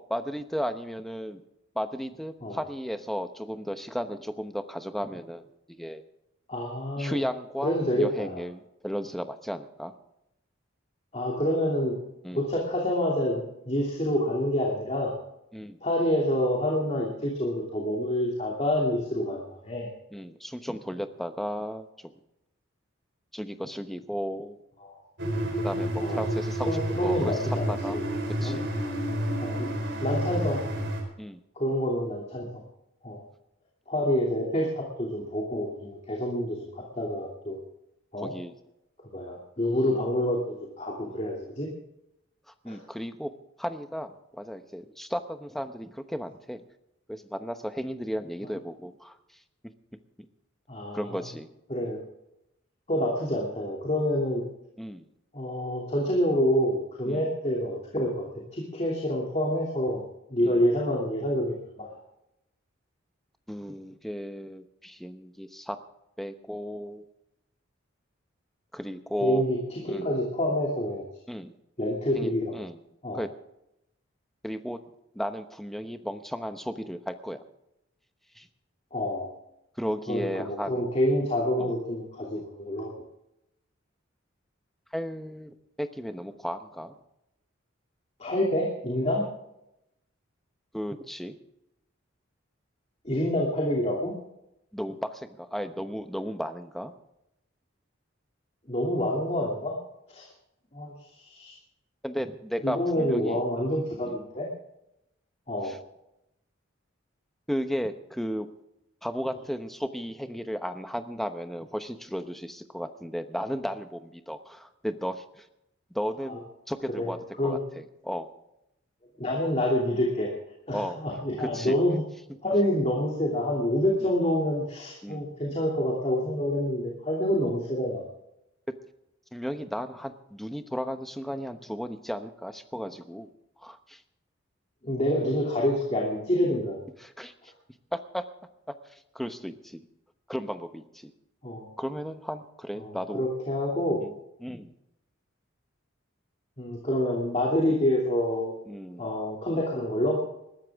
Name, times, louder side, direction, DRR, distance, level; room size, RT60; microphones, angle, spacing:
voice 1, 0.0-1.4 1.7-5.4 5.8-6.0 7.0-9.9 12.2-12.4 15.5-15.8 20.1-22.1 23.3-24.6 25.6-28.0 28.4-28.7 31.2-31.4 38.2-38.5 42.6-43.3 43.6-46.6 47.1-49.4 50.9-51.5 51.8-51.9 54.8-55.1 57.0-57.3 60.4-60.6 63.5-65.8 66.2-67.1 68.7-69.4 69.9-70.1 71.3-71.5 72.1-72.8 73.1-73.3 74.4-74.8 75.1-77.4 78.3-78.5 79.8-80.9 81.6-81.8 84.9-86.9 90.7-91.3 94.7-96.9 102.0-103.4 104.0-104.1 105.6-105.8 107.5-108.5 109.0-115.5 115.9-116.4 116.7-117.2 117.4-118.3 120.7-121.0 121.4-121.8 124.0-124.1 125.0-125.3 129.3-133.3 133.6-134.0 137.0-137.3 137.9-138.2 138.8-139.8 140.3-141.1 141.8-143.3 144.0-144.1 144.4-144.7 147.7-147.8 148.7-149.1, equal, ahead, 8 dB, 1.0 m, -34 dB
voice 2, 6.5-7.1 7.6-8.4 11.1-11.9 12.3-15.1 15.8-19.9 24.8-25.0 26.0-26.3 26.6-28.0 28.4-28.6 29.4-29.7 30.0-30.6 31.6-32.6 33.0-33.2 33.9-37.6 38.1-38.3 39.0-41.7 42.7-42.8 50.7-51.1 51.7-52.0 52.9-54.4 55.3-58.2 58.5-60.0 60.3-62.0 69.2-71.0 71.8-72.6 73.0-73.2 78.9-79.3 80.1-82.9 88.2-89.2 93.0-94.1 98.7-99.7 100.1-100.3 100.7-101.5 102.6-104.5 105.5-105.7 116.3-116.4 117.0-117.1 117.4-117.6 119.2-120.3 120.7-122.0 122.4-128.0 134.8-136.8 141.4-141.7 142.8-144.0 146.6-148.5 149.0-150.2, left 1 dB, 30° left, -2 dB, 2.7 m, -27 dB
sound 1, 25.2-31.0, equal, 60° right, 4.6 m, -30 dB
20.5 x 13.5 x 3.6 m, 0.84 s
head